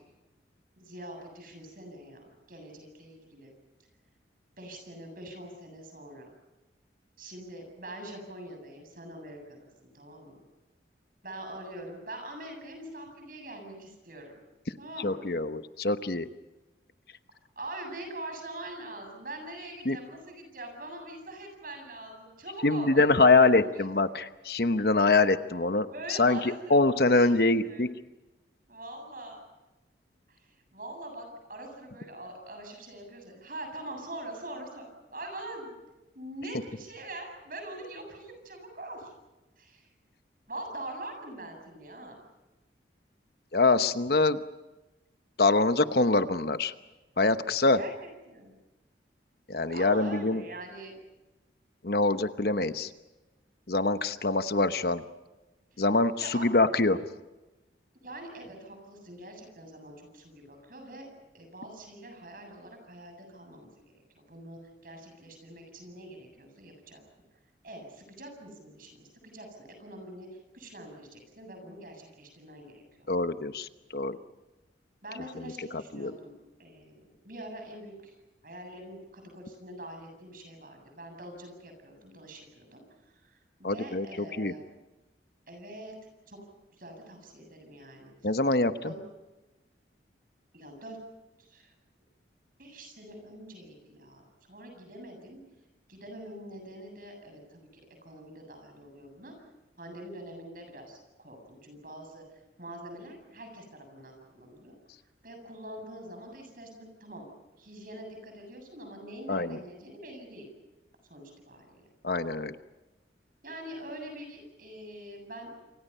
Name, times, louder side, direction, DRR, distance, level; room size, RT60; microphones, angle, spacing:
voice 1, 0.8-3.5 4.6-6.3 7.2-9.7 9.9-10.4 11.2-14.3 14.8-15.3 17.6-23.9 25.9-27.8 28.7-29.4 30.3-35.7 36.1-39.1 39.6-39.9 40.5-42.2 47.7-48.6 49.7-51.0 55.7-55.8 56.2-57.0 57.9-61.1 61.3-63.7 64.1-67.0 67.6-73.1 75.0-78.1 78.4-82.8 83.2-84.6 85.5-85.9 86.3-86.4 86.8-88.1 88.8-89.0 90.5-91.0 91.4-91.7 92.6-95.4 95.9-99.3 99.8-102.2 102.6-104.8 105.2-107.3 107.6-110.5 111.1-111.9 113.4-115.5, right 1 dB, 50° right, 4 dB, 7.7 m, -44 dB
voice 2, 15.0-16.3 19.8-20.0 22.6-27.9 43.5-44.4 45.4-46.7 47.2-47.8 49.5-50.4 51.8-52.9 53.7-55.0 55.8-57.0 73.1-74.2 75.4-76.2 83.6-84.5 88.2-88.9 109.3-109.6 112.0-112.5, left 3 dB, 55° left, 11 dB, 1.0 m, -25 dB
28.0 x 26.0 x 5.6 m, 1.0 s
head